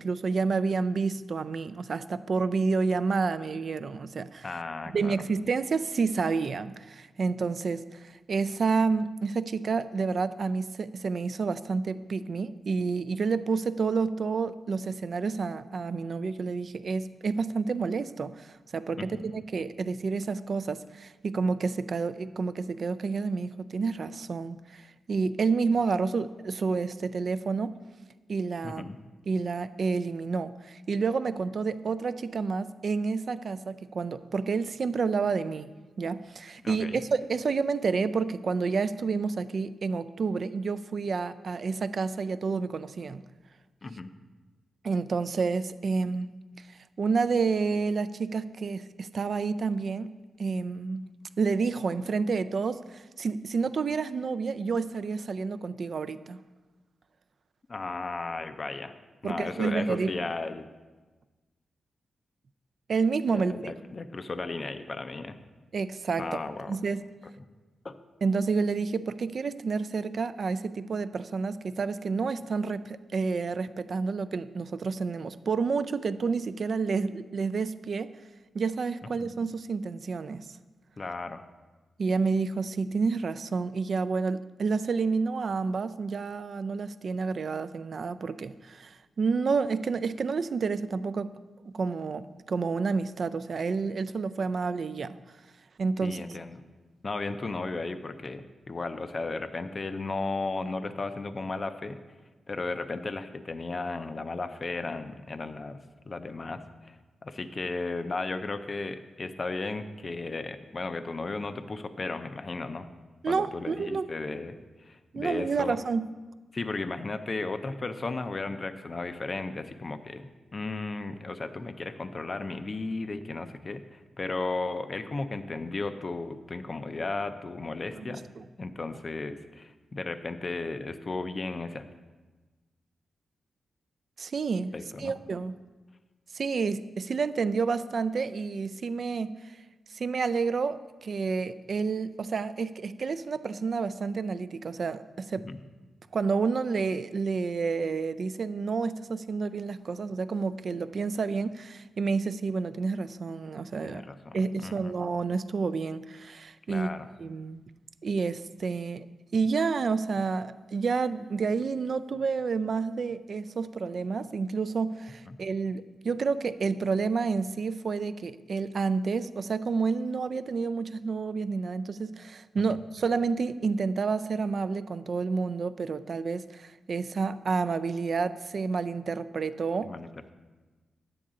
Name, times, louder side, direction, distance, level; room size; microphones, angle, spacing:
voice 1, 0.0-4.5 4.9-27.8 28.3-28.8 29.3-35.7 36.0-43.2 44.8-46.3 47.0-50.1 50.4-51.0 51.4-56.4 59.2-60.3 62.9-63.7 65.7-66.3 66.7-67.1 68.2-78.1 78.5-80.5 82.0-91.3 91.7-95.2 95.8-96.4 113.2-114.1 115.1-116.1 127.9-128.5 134.2-134.7 135.0-135.5 136.3-139.4 139.9-145.5 146.1-154.0 154.3-156.9 157.2-157.6 158.0-159.1 159.3-179.9, right 4 dB, 45° right, 0.3 m, -29 dB
voice 2, 4.4-5.2 19.0-19.3 28.6-29.0 36.6-37.0 43.8-44.1 57.7-58.9 59.2-60.7 63.3-65.4 66.2-66.8 67.8-68.0 79.2-79.3 81.0-81.4 96.0-96.6 97.0-102.0 102.5-105.8 106.1-106.9 107.2-112.9 113.3-114.5 114.9-115.8 116.5-128.3 128.6-131.8 134.7-135.1 145.4-145.6 153.8-154.4 154.6-154.9 156.7-157.1 165.3-165.4 172.6-172.8 179.8-180.3, left 3 dB, 30° left, 0.5 m, -35 dB
11.0 x 8.8 x 3.7 m
wide cardioid pair, 175°, 0 cm